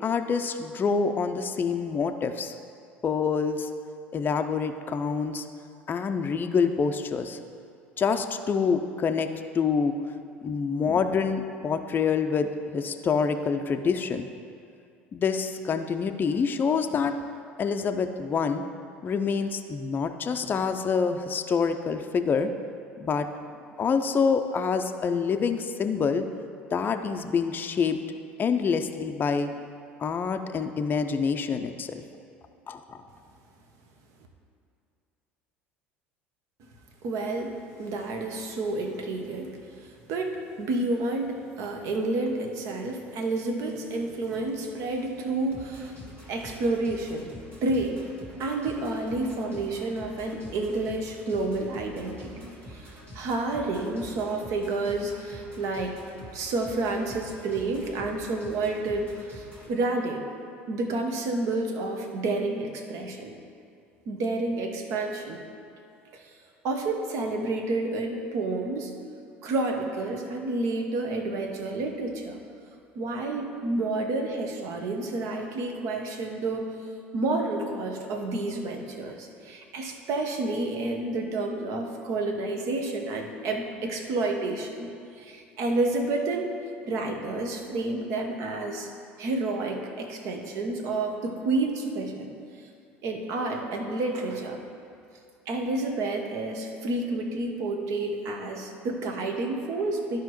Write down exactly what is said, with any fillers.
Artists draw on the same motifs: pearls, elaborate gowns, and regal postures, just to connect to modern portrayal with historical tradition. This continuity shows that Elizabeth the First remains not just as a historical figure but also as a living symbol that is being shaped endlessly by art and imagination itself. Well, that is so intriguing. But beyond uh, England itself, Elizabeth's influence spread through exploration, trade, and the early formation of an English global identity. Her reign saw figures like Sir Francis Drake and Sir Walter Raleigh become symbols of daring expression, daring expansion, often celebrated in poems, chronicles, and later adventure literature. While modern historians rightly question the moral cost of these ventures, especially in the terms of colonization and em- exploitation, Elizabethan writers frame them as heroic extensions of the Queen's vision in art and literature. Elizabeth is frequently portrayed as the guiding force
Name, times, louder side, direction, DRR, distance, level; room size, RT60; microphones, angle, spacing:
voice 1, 0.0-2.5 3.0-3.7 4.1-5.4 5.9-7.4 8.0-9.3 9.5-9.9 10.4-14.3 15.1-17.1 17.6-18.6 19.0-22.5 23.0-23.3 23.8-26.2 26.7-28.0 28.4-29.5 30.0-32.0 32.7-33.0, left 5 dB, 30° left, 6 dB, 0.5 m, -26 dB
voice 2, 37.0-47.3 47.6-48.0 48.4-56.0 56.3-60.2 60.7-63.4 64.1-65.4 66.1-66.3 66.6-68.9 69.4-72.4 72.9-76.7 77.1-84.9 85.2-86.5 86.8-88.9 89.2-92.4 93.0-94.6 95.5-100.2, right 2 dB, 55° right, 3 dB, 1.0 m, -30 dB
sound 1, 45.5-59.7, equal, 35° right, 1.9 m, -47 dB
13.0 x 4.9 x 3.1 m, 2.4 s
hypercardioid pair, 70°, 6 cm